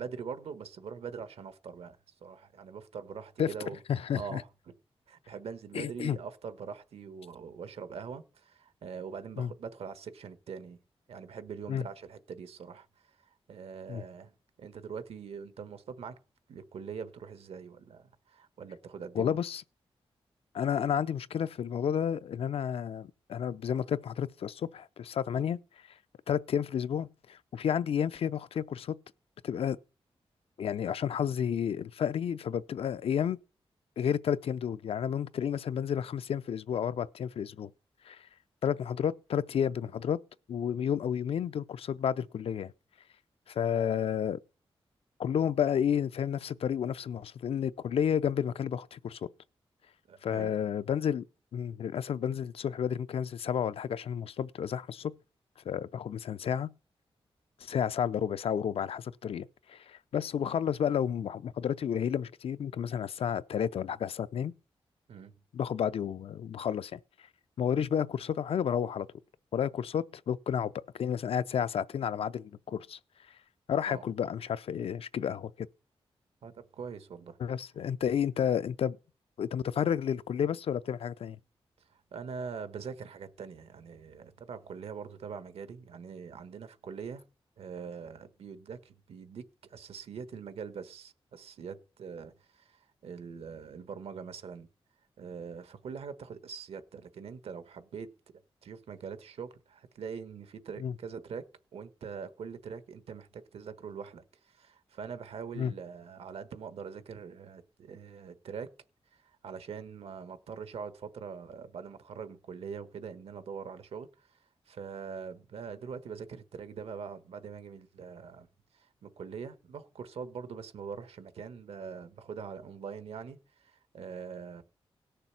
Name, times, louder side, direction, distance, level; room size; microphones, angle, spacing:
voice 1, 0.0-3.8 4.1-4.5 5.1-10.8 11.1-14.3 14.6-16.2 16.5-19.4 50.1-50.5 65.1-65.3 73.9-74.0 76.4-77.4 81.9-87.2 87.6-94.7 95.2-98.1 98.6-101.5 101.7-108.7 109.1-114.4 114.7-118.5 118.7-124.6, right 6 dB, 85° right, 1.2 m, -43 dB
voice 2, 3.9-4.4 5.7-6.2 9.4-9.5 11.7-11.8 13.9-14.0 19.1-19.6 20.5-25.6 26.3-29.0 29.4-29.8 30.6-33.4 34.0-37.7 38.0-38.3 38.6-40.2 40.5-42.7 43.5-44.4 45.2-49.3 50.2-51.3 51.5-55.1 55.7-56.7 57.6-64.5 65.5-67.0 67.6-69.1 69.5-73.0 73.7-75.7 77.4-79.0 79.4-81.4 100.8-100.9 105.6-105.7, left 8 dB, 75° left, 0.5 m, -31 dB
18.0 x 6.8 x 5.7 m
wide cardioid pair, 160°, 10 cm